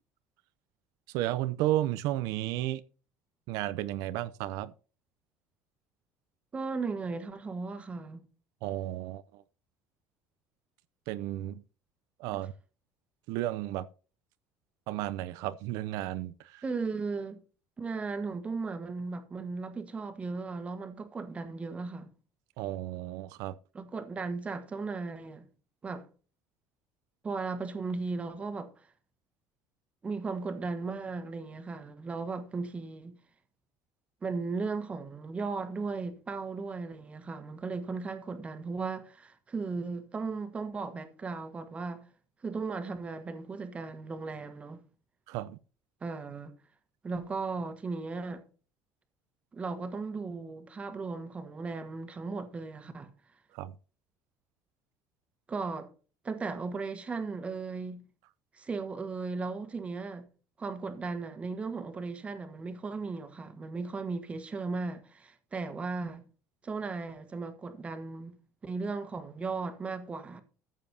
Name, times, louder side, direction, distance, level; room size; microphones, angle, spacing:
voice 1, 1.1-2.8 3.5-4.7 8.6-9.4 11.1-11.6 12.2-12.5 13.3-13.9 14.9-16.6 22.6-23.5 45.3-45.6 53.5-53.7, right 14 dB, 80° right, 0.5 m, -33 dB
voice 2, 6.5-8.2 16.6-17.4 17.8-22.1 23.7-25.5 25.8-26.1 27.2-28.9 30.0-33.2 34.2-42.0 42.4-44.8 46.0-46.5 47.0-48.4 49.5-53.1 55.5-55.9 56.2-58.0 58.5-60.3 60.6-66.2 66.6-68.3 68.6-70.4, right 4 dB, 20° right, 1.4 m, -36 dB
14.0 x 7.4 x 2.7 m
cardioid pair, 150°, 6 cm